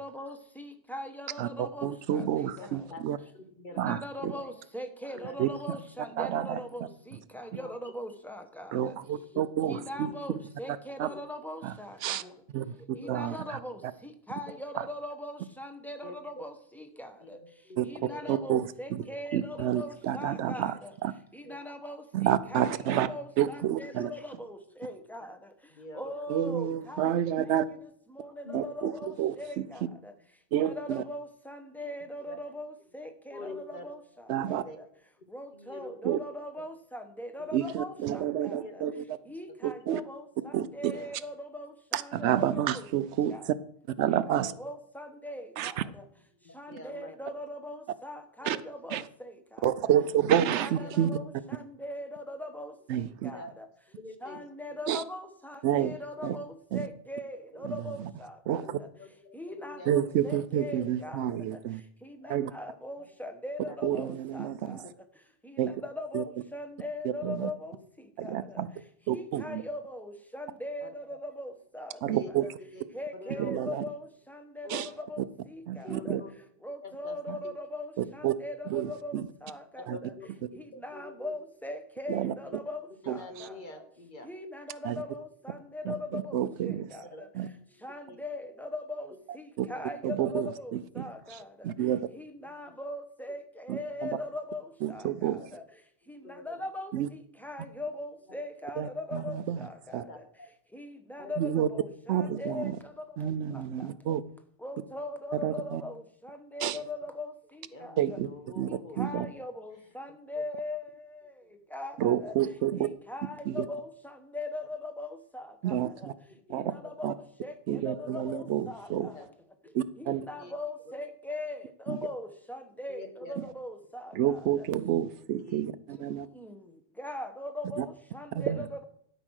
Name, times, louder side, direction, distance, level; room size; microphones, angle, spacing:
voice 1, 0.0-2.3 3.9-6.9 7.3-8.7 9.6-12.2 13.0-13.8 14.3-16.5 17.0-17.1 17.9-20.9 21.5-22.0 22.2-25.3 25.9-27.1 28.2-29.1 29.4-29.8 30.6-34.0 35.3-38.2 39.3-41.7 41.9-42.4 42.7-42.9 43.3-43.4 44.1-45.7 46.6-47.8 48.0-49.0 49.8-49.9 50.3-52.7 53.2-53.6 54.2-56.5 56.7-58.0 59.3-61.2 62.2-64.7 65.8-67.7 68.2-68.5 69.1-72.0 72.9-74.0 74.3-75.2 75.5-76.2 76.6-79.2 79.4-80.1 80.8-82.8 83.1-83.5 84.3-86.4 86.6-87.0 87.8-89.1 89.7-91.4 92.1-94.6 94.9-95.6 96.5-96.9 97.4-99.7 100.7-102.7 104.6-107.3 107.8-107.9 109.0-110.8 111.7-112.3 113.1-113.8 114.3-115.1 115.3-115.7 116.0-116.1 116.8-117.1 117.4-117.5 117.8-118.4 118.7-118.9 120.3-121.6 121.9-123.0 123.3-124.4 126.4-126.5 127.0-128.8, left 1 dB, ahead, 0.9 m, -40 dB
voice 2, 1.4-3.2 3.8-4.3 5.4-5.8 6.2-6.6 8.7-10.1 11.0-11.1 11.6-11.7 12.0-12.2 12.5-12.7 13.1-13.6 14.8-14.9 17.8-17.9 18.3-18.6 18.9-19.0 19.3-21.1 22.1-23.1 23.4-24.1 26.3-27.6 28.5-29.7 30.5-31.0 34.3-34.6 36.0-36.2 37.5-39.0 39.6-40.0 40.5-40.9 41.9-43.5 44.0-44.5 45.6-45.8 48.4-48.6 48.9-49.0 49.6-51.1 52.9-53.3 54.9-55.0 55.6-55.9 56.2-56.4 56.7-56.8 57.6-58.1 58.5-58.8 59.9-61.8 62.3-62.5 63.8-64.8 65.6-65.7 66.1-66.2 67.2-67.5 68.2-68.7 69.1-69.6 72.0-72.4 73.4-73.8 74.7-74.9 75.7-76.2 77.3-77.4 78.0-78.3 78.7-79.2 79.9-80.0 82.1-82.3 83.1-83.5 84.8-85.0 85.8-86.9 87.3-87.5 89.6-89.7 90.0-92.0 93.7-94.1 94.8-95.4 96.9-97.1 98.8-99.6 99.9-100.0 101.4-101.7 102.1-102.8 103.2-104.2 105.3-105.8 106.6-106.8 108.0-108.3 108.6-108.7 109.0-109.3 112.0-112.9 113.5-113.7 115.6-116.1 116.5-116.7 117.0-117.1 117.7-119.1 119.7-120.3 121.9-122.0 124.1-126.3 127.8-127.9 128.3-128.6, right 11 dB, 80° right, 0.9 m, -29 dB
voice 3, 2.6-3.8 4.2-4.5 5.1-5.4 6.5-6.6 7.5-7.9 9.1-9.4 9.7-10.2 11.1-11.2 12.2-12.3 12.9-13.4 14.5-14.6 16.0-16.4 16.8-16.9 17.2-18.4 20.5-20.6 21.4-21.6 24.3-24.5 25.7-26.5 28.4-28.6 32.2-32.4 32.8-32.9 33.3-33.9 34.3-34.8 35.5-35.9 37.4-37.5 38.6-38.9 39.5-39.6 40.9-41.0 44.4-44.6 46.4-47.1 48.4-48.5 50.7-50.9 53.0-53.5 53.9-54.4 54.7-54.8 55.8-56.4 57.5-57.6 58.6-59.9 60.6-61.1 62.2-62.3 63.7-63.8 64.8-64.9 70.8-70.9 72.1-72.3 72.7-72.9 73.1-73.5 74.6-74.9 75.8-76.3 76.8-77.2 77.4-77.5 79.7-81.3 82.1-82.2 82.4-82.5 83.0-84.3 85.7-85.8 86.8-87.3 87.7-88.2 89.7-89.8 90.1-90.2 92.4-92.5 96.2-96.7 100.1-100.5 101.2-101.3 106.7-106.8 107.7-109.0 109.3-109.5 110.4-110.5 111.4-111.6 112.1-112.5 116.3-116.6 116.8-117.1 117.9-118.1 119.1-119.3 120.3-120.5 122.9-123.4 125.4-125.7, left 2 dB, 45° left, 1.4 m, -47 dB
12.5 x 5.2 x 6.3 m
omnidirectional pair, 1.2 m